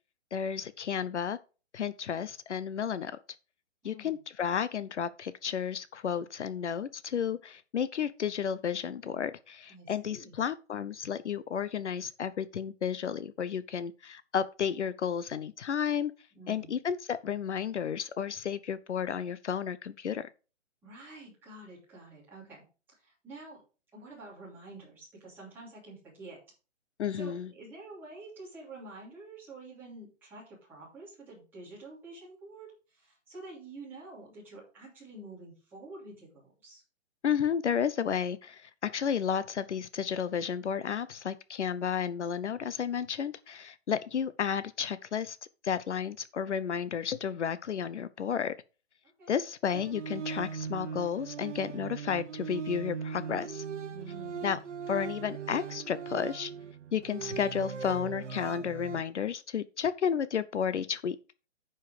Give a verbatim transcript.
There's Canva, Pinterest, and Milanote. You can Mm, drag and drop pictures, quotes, and notes to make your digital vision board. I And these see. platforms let you organize everything visually, where you can update your goals anytime and Mm. even set reminders or save your board on your phone or computer. Right. Got it. Got it. Okay. Now, what about reminders? Because sometimes I can forget. So, hmm is there a way to set reminders or even track your progress with a digital vision board so that you know that you're actually moving forward with your goals? hmm there is a way. Actually, lots of these digital vision board apps like Canva and Milanote, as I mentioned, let you add checklists, deadlines, or reminders directly on your board. Okay. This way, you can track small goals and get notified to review your progress. Now, Mm, for an even extra push, you can schedule phone or calendar reminders to check in with your board each week.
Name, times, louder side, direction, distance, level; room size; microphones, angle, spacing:
voice 1, 0.3-1.4 1.7-3.2 3.8-16.1 16.5-20.3 27.0-27.5 37.2-45.4 45.6-48.5 49.3-53.6 54.4-54.6 54.9-56.5 56.9-61.2, left 7 dB, 70° left, 0.7 m, -32 dB
voice 2, 3.8-4.2 9.7-10.4 16.3-16.8 20.8-23.6 23.9-26.4 27.1-36.8 49.2-49.3 53.9-54.7, right 2 dB, 5° right, 3.1 m, -48 dB
sound 1, 49.7-59.0, right 6 dB, 70° right, 1.1 m, -39 dB
9.8 x 5.6 x 5.3 m
hypercardioid pair, 180°, 36 cm